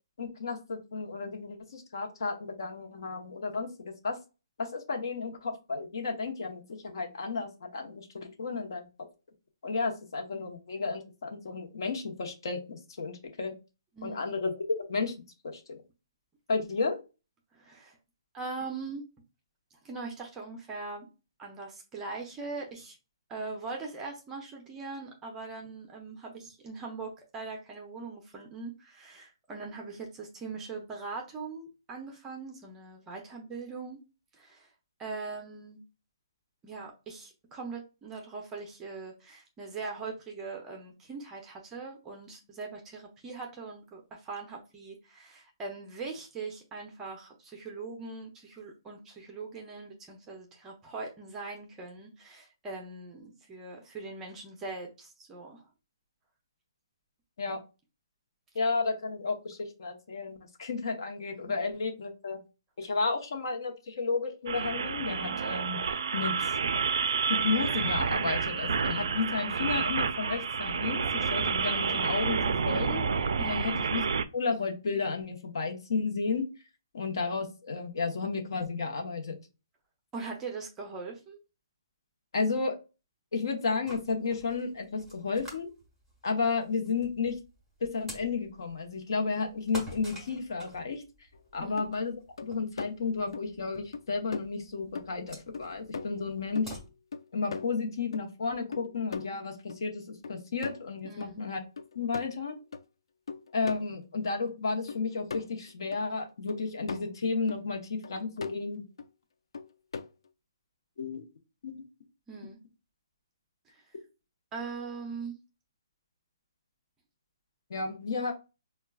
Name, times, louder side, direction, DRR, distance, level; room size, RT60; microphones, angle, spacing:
voice 1, 0.2-4.2 4.6-8.9 9.6-13.5 14.0-14.5 14.8-15.1 15.4-15.8 16.5-17.0 57.4-57.6 58.5-62.4 62.8-65.8 66.1-66.6 67.3-74.1 74.3-76.5 76.9-79.4 82.3-82.7 83.3-85.7 86.2-87.4 87.8-91.0 91.5-92.2 92.5-96.8 97.3-101.6 101.9-102.6 103.5-108.8 111.0-111.2 111.6-111.8 117.7-118.3, left 4 dB, 60° left, 3 dB, 0.8 m, -32 dB
voice 2, 13.9-14.3 17.5-18.0 18.3-19.0 19.8-21.1 21.4-23.0 23.3-34.0 34.3-34.7 35.0-35.8 36.6-55.6 61.5-61.6 73.4-73.7 80.1-81.4 91.6-91.8 101.0-101.4 112.3-112.6 113.7-114.0 114.5-115.4, right 4 dB, 10° right, 1 dB, 0.5 m, -41 dB
sound 1, 64.5-74.2, right 5 dB, 70° right, 0.3 m, -29 dB
sound 2, 83.9-96.9, equal, 5° left, 1.0 m, -49 dB
sound 3, 91.3-91.4 91.8-91.9 92.4-92.9 93.3-93.5 93.9-94.1 94.3-94.5 94.9-95.2 95.5-96.3 96.5-98.2 98.7-99.8 100.2-100.9 101.2-101.3 101.8-102.8 103.3-103.8 104.2-104.3 104.9-106.0 106.5-107.2 107.5-107.6 108.0-108.6 109.0-109.1 109.5-110.3, left 5 dB, 85° left, 0.4 m, -40 dB
4.5 x 2.2 x 2.2 m, 0.30 s
hypercardioid pair, 170°, 2 cm